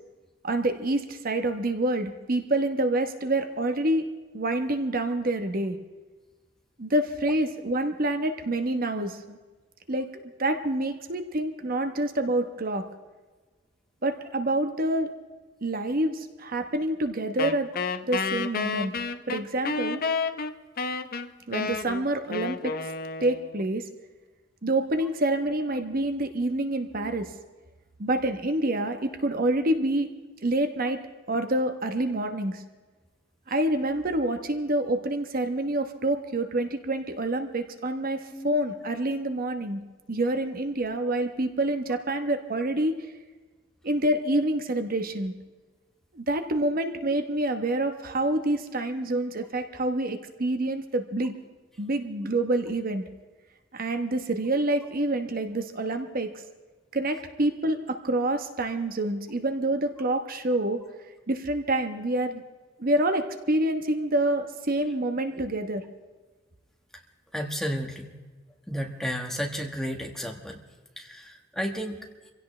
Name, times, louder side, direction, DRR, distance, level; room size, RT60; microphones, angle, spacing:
voice 1, 0.4-4.1 4.3-5.8 6.8-9.4 9.9-12.8 14.0-15.1 15.6-17.7 18.1-18.9 19.3-20.0 21.5-22.7 23.2-23.9 24.6-27.3 28.0-30.1 30.4-31.0 31.3-32.6 33.5-39.8 40.1-43.1 43.8-45.3 46.1-51.4 51.8-53.0 53.7-56.3 56.9-60.8 61.3-62.4 62.8-65.8, right 1 dB, 50° right, 7 dB, 1.0 m, -27 dB
Wind instrument woodwind instrument, 17.4-23.7, left 4 dB, 50° left, 0.7 m, -31 dB
voice 2, 67.3-68.1 68.7-70.6 71.0-72.0, equal, ahead, 2 dB, 1.5 m, -32 dB
26.0 x 16.5 x 3.3 m, 1.3 s
head